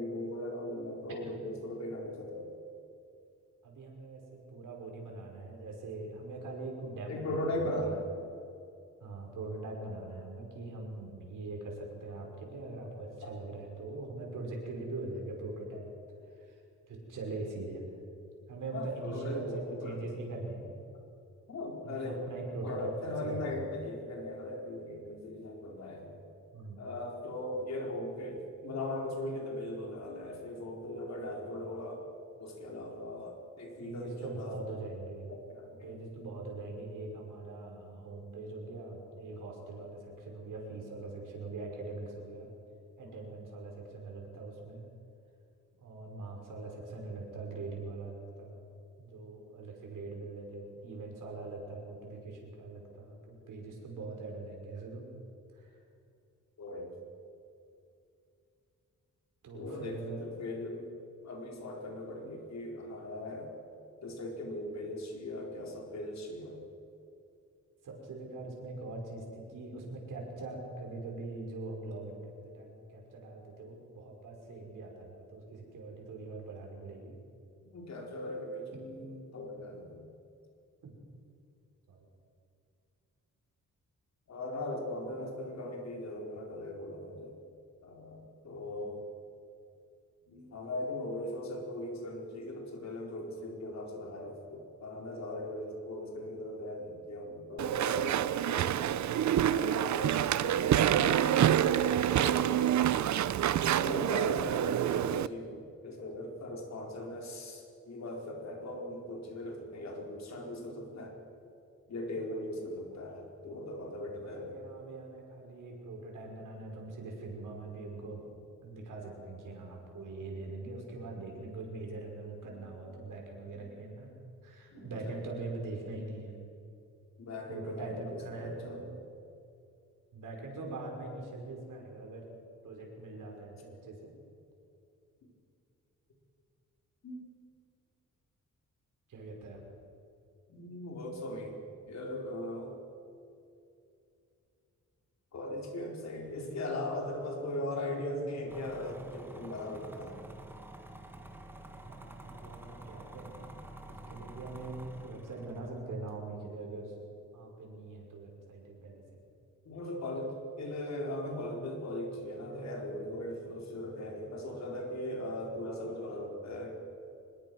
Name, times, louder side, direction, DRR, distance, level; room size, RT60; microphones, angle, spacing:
voice 1, 0.0-2.5 7.1-8.0 13.2-13.4 18.7-20.1 21.5-22.2 22.6-26.2 26.8-32.0 32.4-34.5 35.3-35.9 43.0-43.3 56.6-56.9 59.5-60.9 61.2-63.5 64.0-66.6 77.7-80.1 84.3-87.3 87.8-89.0 90.3-98.7 99.4-101.9 102.2-103.0 103.7-111.2 111.9-114.6 124.7-125.2 127.2-128.9 137.0-137.2 140.5-141.6 141.9-142.8 145.3-150.2 159.6-160.3 160.6-166.8, left 1 dB, 60° left, 0 dB, 4.6 m, -39 dB
voice 2, 3.6-8.0 9.0-15.9 16.3-16.6 16.9-17.8 18.5-20.7 21.8-22.9 23.2-23.7 26.5-26.8 33.8-35.3 35.8-42.5 43.0-44.8 45.8-48.6 49.0-55.0 55.5-55.8 59.4-60.3 67.8-77.1 80.8-80.9 81.9-82.0 88.6-89.0 112.9-113.0 114.2-118.3 118.6-124.1 124.4-126.4 127.5-128.8 130.1-132.3 132.6-134.1 139.1-139.6 151.7-153.6 154.1-157.0 157.3-159.0, right 3 dB, 90° right, 0 dB, 5.8 m, -42 dB
Walk footsteps / Chatter / Squeak, 97.6-105.3, right 10 dB, 65° right, 0.6 m, -27 dB
sound 1, 148.5-156.0, right 1 dB, 5° right, 1.6 m, -49 dB
24.5 x 21.5 x 6.3 m, 2.6 s
wide cardioid pair, 180°, 31 cm